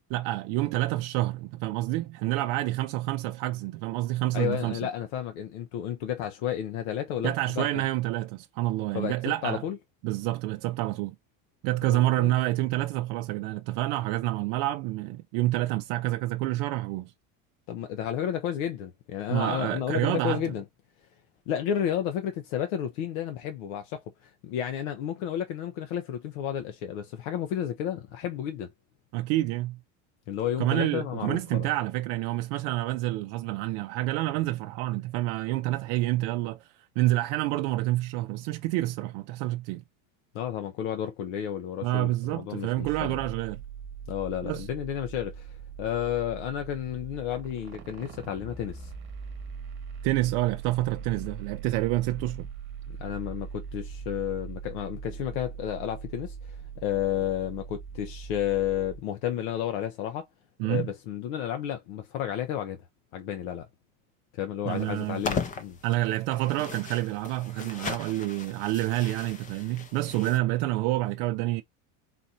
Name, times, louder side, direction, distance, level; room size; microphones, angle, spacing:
voice 1, 0.1-4.8 7.2-9.6 10.0-11.2 11.6-17.1 19.3-20.4 29.1-29.8 30.6-39.8 41.8-43.6 44.4-44.7 50.0-52.5 60.6-60.9 64.7-65.2 65.8-71.6, right 17 dB, 65° right, 0.5 m, -28 dB
voice 2, 4.3-7.8 8.9-9.8 11.8-12.3 17.7-20.6 21.5-28.7 30.3-31.7 40.3-43.2 44.1-48.9 53.0-60.3 60.6-62.8 63.1-63.7 64.3-65.8, left 10 dB, 85° left, 0.8 m, -32 dB
sound 1, 42.8-59.0, right 6 dB, 30° right, 1.1 m, -41 dB
sound 2, 64.7-70.4, left 5 dB, 20° left, 0.6 m, -38 dB
4.1 x 2.6 x 4.2 m
cardioid pair, 155°, 37 cm